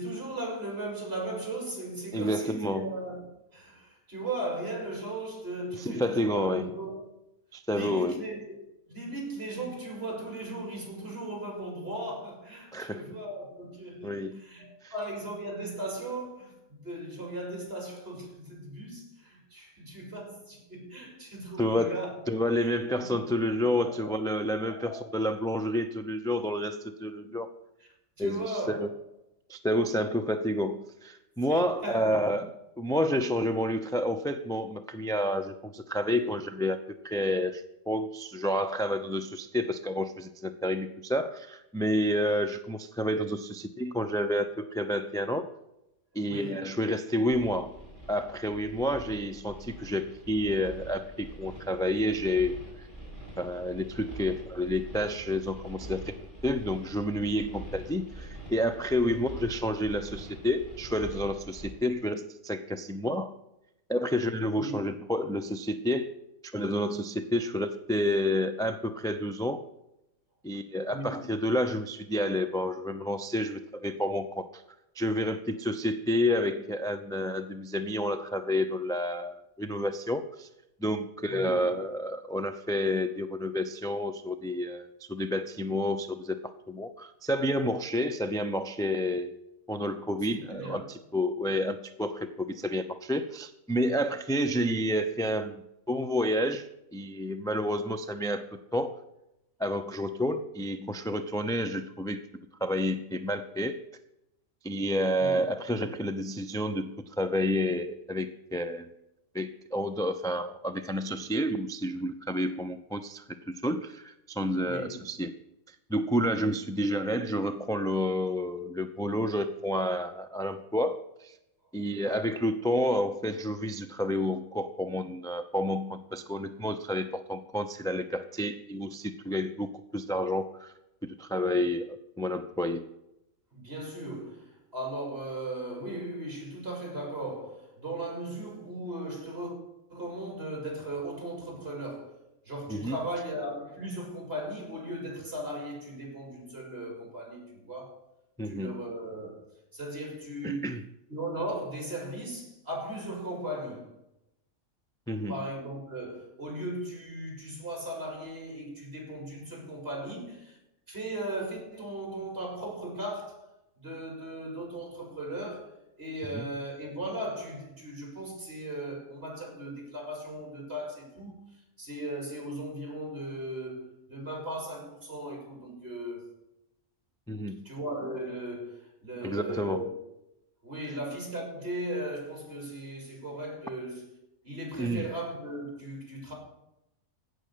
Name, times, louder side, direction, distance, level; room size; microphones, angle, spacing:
voice 1, 0.0-3.3 3.5-7.0 7.7-8.5 8.9-22.3 22.6-23.2 23.5-24.1 24.6-25.1 27.2-27.3 27.8-27.9 28.2-28.9 31.5-32.4 46.2-46.7 59.0-59.3 64.5-64.9 70.9-71.3 81.2-81.7 90.3-90.8 105.1-105.5 114.6-114.9 133.5-139.5 139.9-142.2 142.4-148.0 148.4-149.4 149.7-150.7 151.1-153.9 155.3-160.6 160.9-163.4 163.8-171.4 171.8-176.2 177.6-179.9 180.6-184.0 184.4-186.3, right 1 dB, 45° right, 5.6 m, -37 dB
voice 2, 2.1-2.9 5.8-6.8 7.5-8.2 12.7-13.1 14.0-14.4 14.8-14.9 21.6-22.0 22.3-27.5 28.2-28.9 29.5-32.5 32.8-45.5 46.1-47.7 48.1-52.9 53.4-56.0 56.4-63.3 63.9-66.1 66.4-69.7 70.4-74.6 75.0-80.5 80.8-86.4 86.7-89.4 89.7-95.6 95.9-99.0 99.6-102.2 102.6-103.8 104.6-108.9 109.3-115.3 115.7-121.3 121.7-129.7 129.9-130.7 131.2-132.9 142.7-143.0 148.4-148.8 150.4-150.8 155.1-155.3 166.3-166.5 177.3-177.6 179.2-179.8 184.8-185.1, left 1 dB, 5° left, 0.5 m, -30 dB
sound 1, 47.3-61.7, right 2 dB, 25° right, 7.2 m, -44 dB
16.0 x 6.5 x 8.4 m
omnidirectional pair, 1.4 m